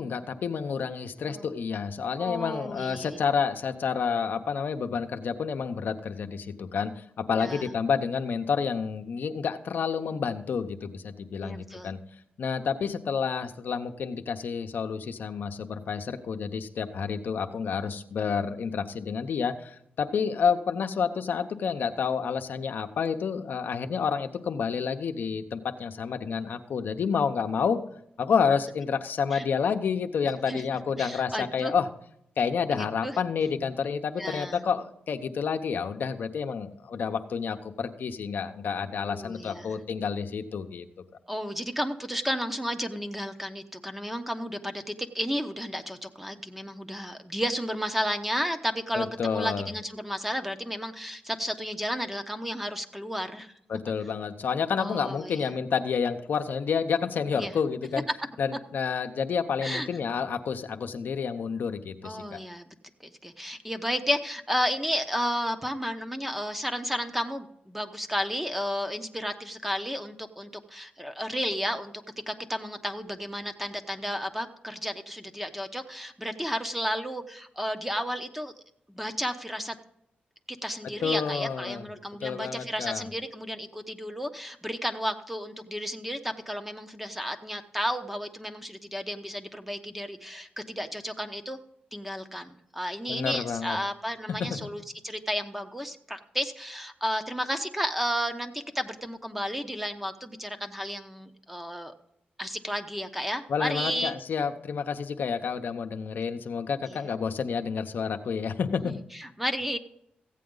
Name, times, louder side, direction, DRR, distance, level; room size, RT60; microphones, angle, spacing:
voice 1, 0.0-12.0 12.4-27.8 28.2-31.9 32.4-40.9 49.0-49.7 53.7-58.0 58.4-62.4 81.0-81.8 82.2-83.1 93.1-93.8 94.3-94.6 103.5-109.0, left 6 dB, 70° left, 6 dB, 0.8 m, -29 dB
voice 2, 2.2-3.2 7.3-7.7 11.4-11.9 29.3-29.5 30.5-30.6 31.0-31.7 32.7-33.2 34.2-34.5 39.0-39.7 41.3-53.5 54.8-55.5 57.3-57.5 59.6-59.9 62.0-71.9 72.3-78.5 78.9-79.7 80.5-91.6 91.9-101.9 102.4-104.1 106.9-107.0 108.8-109.8, equal, 5° right, 7 dB, 1.0 m, -32 dB
15.0 x 8.4 x 3.9 m, 0.74 s
cardioid pair, 80°, 3 cm